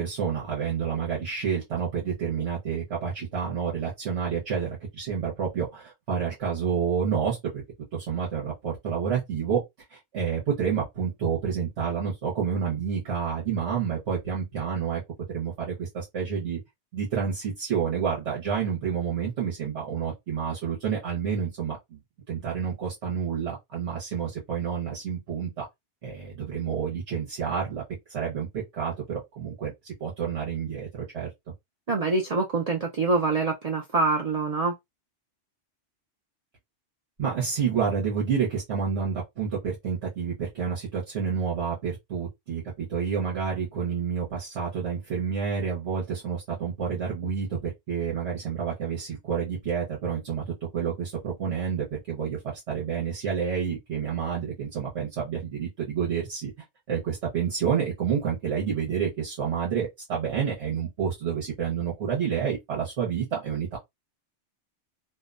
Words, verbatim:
persona, avendola magari scelta, no, per determinate capacità, no, relazionali, eccetera, che ci sembra proprio fare al caso nostro, perché tutto sommato è un rapporto lavorativo, ehm, potremmo appunto presentarla, non so, come un'amica di mamma e poi pian piano, ecco, potremmo fare questa specie di di transizione. Guarda, già in un primo momento mi sembra un'ottima soluzione, almeno insomma, tentare non costa nulla, al massimo se poi nonna si impunta, ehm, dovremo licenziarla, pe sarebbe un peccato, però comunque si può tornare indietro, certo. Vabbè, diciamo che un tentativo vale la pena farlo, no? Ma sì, guarda, devo dire che stiamo andando appunto per tentativi, perché è una situazione nuova per tutti, capito? Io magari con il mio passato da infermiere a volte sono stato un po' redarguito perché magari sembrava che avessi il cuore di pietra, però insomma tutto quello che sto proponendo è perché voglio far stare bene sia lei che mia madre, che insomma penso abbia il diritto di godersi eh, questa pensione e comunque anche lei di vedere che sua madre sta bene, è in un posto dove si prendono cura di lei, fa la sua vita e ogni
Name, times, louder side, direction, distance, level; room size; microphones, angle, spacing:
voice 1, 0.0-7.6 7.9-9.6 9.9-15.0 15.3-16.6 16.9-22.0 22.3-25.6 26.0-27.8 28.1-30.9 31.1-31.3 37.2-56.5 56.9-63.8, right 7 dB, 70° right, 1.1 m, -29 dB
voice 2, 31.9-34.7, right 3 dB, 85° right, 0.3 m, -25 dB
2.6 x 2.1 x 2.3 m
omnidirectional pair, 1.2 m